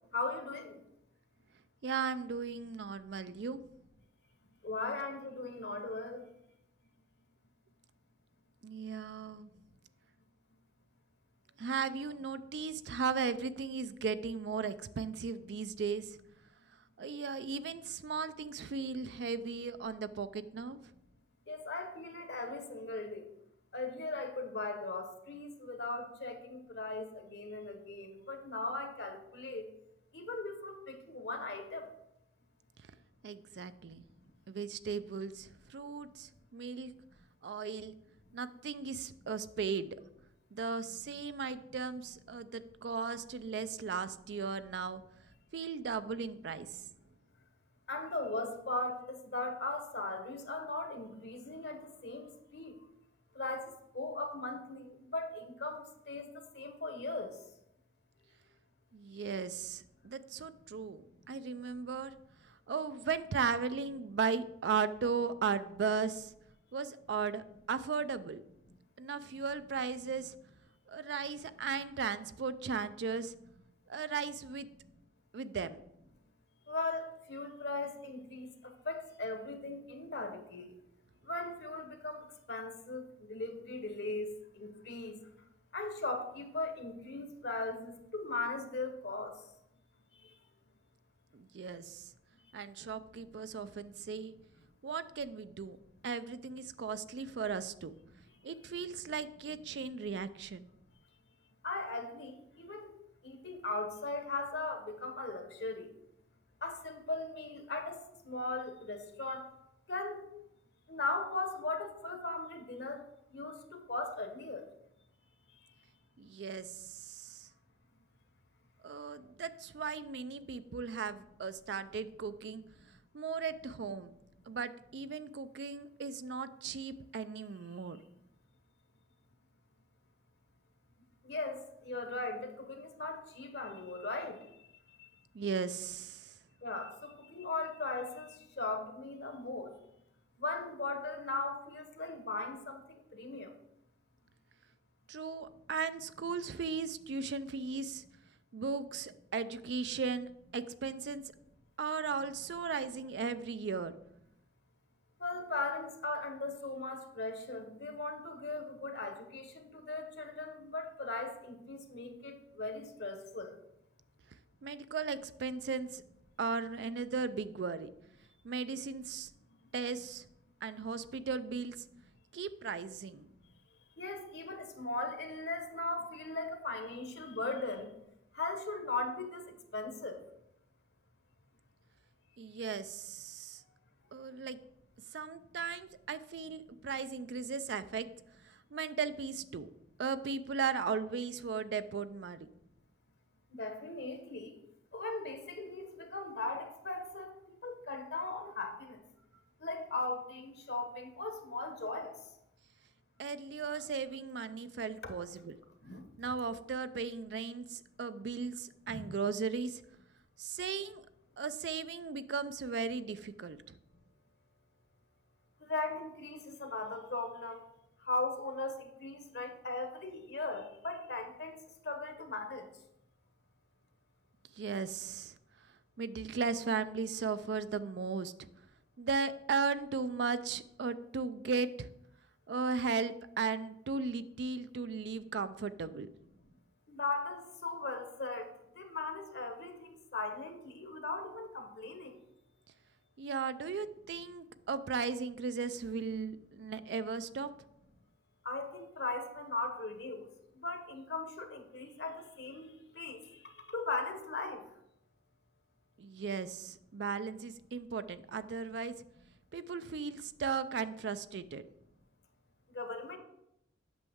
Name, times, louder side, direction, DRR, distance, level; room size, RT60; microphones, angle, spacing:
voice 1, 0.1-0.8 4.6-6.2 21.5-23.3 23.7-29.7 30.1-31.9 47.9-52.8 53.3-57.4 76.7-80.7 81.2-83.0 83.3-85.2 85.7-89.3 90.2-90.3 101.6-102.9 103.2-105.9 106.6-109.5 109.9-110.3 110.9-113.0 113.3-114.6 131.2-134.4 135.0-135.1 136.6-139.8 140.4-143.5 155.2-163.5 174.0-177.9 178.3-180.2 193.5-194.6 194.9-197.3 197.6-199.0 199.6-202.1 203.7-203.8 205.8-206.0 208.9-209.1 215.6-217.6 218.0-222.7 236.9-238.5 238.8-242.1 248.4-250.3 250.6-254.6 262.7-263.2, left 3 dB, 65° left, 6 dB, 1.1 m, -38 dB
voice 2, 1.8-3.6 8.6-9.5 11.6-16.1 17.0-20.8 33.2-34.0 34.5-36.9 37.4-37.9 38.3-40.0 40.5-45.0 45.5-46.7 58.9-62.1 62.7-66.3 66.7-67.4 67.7-68.4 69.0-70.4 70.9-73.3 73.9-74.7 75.3-75.8 91.3-92.0 92.5-94.3 94.8-95.8 96.0-97.9 98.4-100.7 116.2-117.5 118.8-122.6 123.1-124.1 124.5-128.0 135.3-136.3 145.1-148.0 148.5-151.2 151.8-153.9 164.6-166.0 166.4-167.9 168.4-169.3 169.7-170.2 170.6-171.8 172.3-173.3 182.4-183.6 184.1-184.6 185.1-188.1 188.7-189.7 190.0-192.4 203.2-205.6 206.2-209.8 210.4-211.0 211.4-213.7 224.6-225.3 226.0-228.5 229.0-231.9 232.5-236.1 243.2-247.5 256.0-258.9 259.5-261.6, right 5 dB, 70° right, 14 dB, 0.4 m, -36 dB
8.5 x 6.2 x 3.5 m, 0.80 s
head